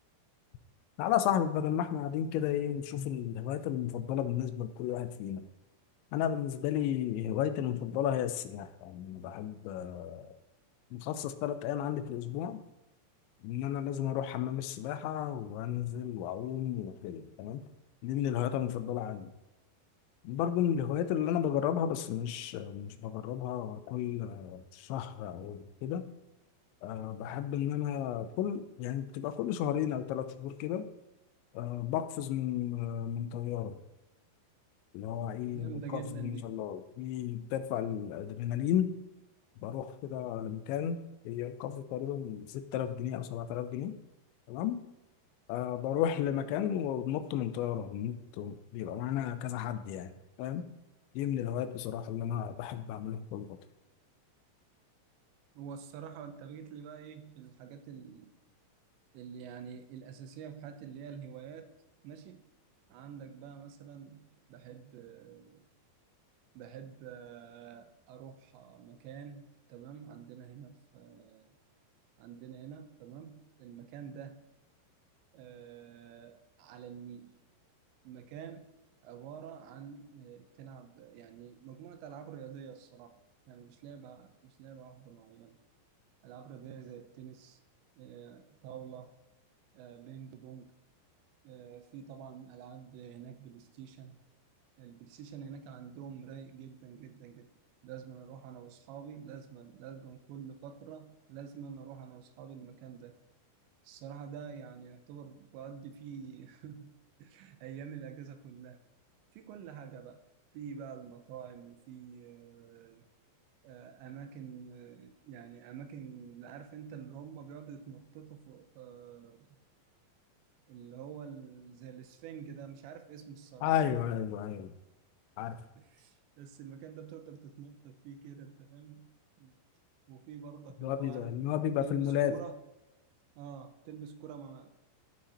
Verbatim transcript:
تعالى يا صاحبي، بدل ما احنا قاعدين كده ايه نشوف الهوايات المفضلة بالنسبة لكل واحد فينا. أنا بالنسبة لي هوايتي المفضلة هي السباحة. يعني أنا بحب آه، مخصص ثلاث أيام عندي في الأسبوع إن أنا لازم أروح حمام السباحة وأنزل وأعوم وكده. تمام، دي من الهوايات المفضلة عندي. برضه من الهوايات اللي أنا بجربها، بس مش مش بجربها كل آه، شهر أو كده. أه بحب إن أنا كل يعني بتبقى كل شهرين أو ثلاث شهور كده. أه بقفز من آه، من طيارة، اللي هو ايه جامدة قفز جدا ان دي. شاء الله، دي بتدفع الادرينالين. بروح كده لمكان، هي القفز تقريبا ستة آلاف جنيه او سبعة آلاف جنيه. تمام. آه بروح لمكان ونط من طيارة، بنط بيبقى معانا كذا حد، يعني فاهم. دي من الهوايات بصراحة اللي أنا بحب أعملها كل فترة. هو الصراحة انت جيت لي بقى ايه في الحاجات ال- اللي يعني الأساسية في حياتي اللي هي الهوايات. ماشي. عندك بقى مثلا بحب بحب آه، أروح مكان. تمام. عندنا هنا في عندنا هنا تمام. المكان ده آه، على النيل. مكان عبارة عن آه، بتلعب يعني مجموعة ألعاب رياضية الصراحة. يعني مش لعبة مش لعبة واحدة معينة. ألعاب رياضية زي التنس، آه، طاولة، آه، بينج بونج. آه، في طبعا ألعاب هناك بلاي ستيشن. البلاي ستيشن هناك عندهم رايق جدا جدا جدا. لازم أروح أنا وأصحابي، لازم لازم كل فترة لازم أروح أنا وأصحابي المكان ده. الصراحة ده يعني يعتبر بقضي فيه أيام الأجازة كلها. في كل حاجة بقى، في بقى المطاعم، في آه، آه، أماكن، آه، يعني أماكن اللي عارف أنت اللي هم بيقعدوا يتنططوا فوق، آه، اللي هو ال- زي الإسفنج ده، مش عارف اسمه الصراحة. أيوه أيوه أيوه، عارف. بس المكان ده بتقدر تتنطط فيه كده، أنت فاهم. وفي برضك اللي هو اللي هو بيبقى عارف اللي هو بيبقى في تلبس المولات. كورة. اه تلبس كورة مع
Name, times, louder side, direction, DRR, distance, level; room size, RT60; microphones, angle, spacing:
voice 1, 1.0-5.4 6.1-10.4 10.9-12.6 13.4-17.6 18.0-19.3 20.2-26.1 26.8-30.9 31.5-33.8 34.9-38.9 39.6-41.0 41.3-44.0 44.5-44.8 45.5-50.1 50.4-50.6 51.1-53.6 123.6-124.7 125.4-125.6 130.8-132.4, left 10 dB, 85° left, 10 dB, 3.0 m, -33 dB
voice 2, 35.5-36.5 55.6-58.4 59.1-61.7 62.0-62.4 62.9-65.7 66.5-71.6 72.2-74.4 75.3-77.3 78.0-78.7 79.0-83.2 83.5-85.6 86.2-87.6 88.0-89.1 89.7-90.7 91.4-94.2 94.8-97.5 97.8-103.2 103.8-106.9 107.2-108.8 109.3-110.2 110.5-113.1 113.6-119.6 120.7-124.1 125.8-129.6 130.1-131.3 131.8-132.6 133.4-134.8, right 7 dB, 80° right, 8 dB, 3.0 m, -47 dB
14.0 x 5.7 x 4.3 m, 0.96 s
omnidirectional pair, 5.2 m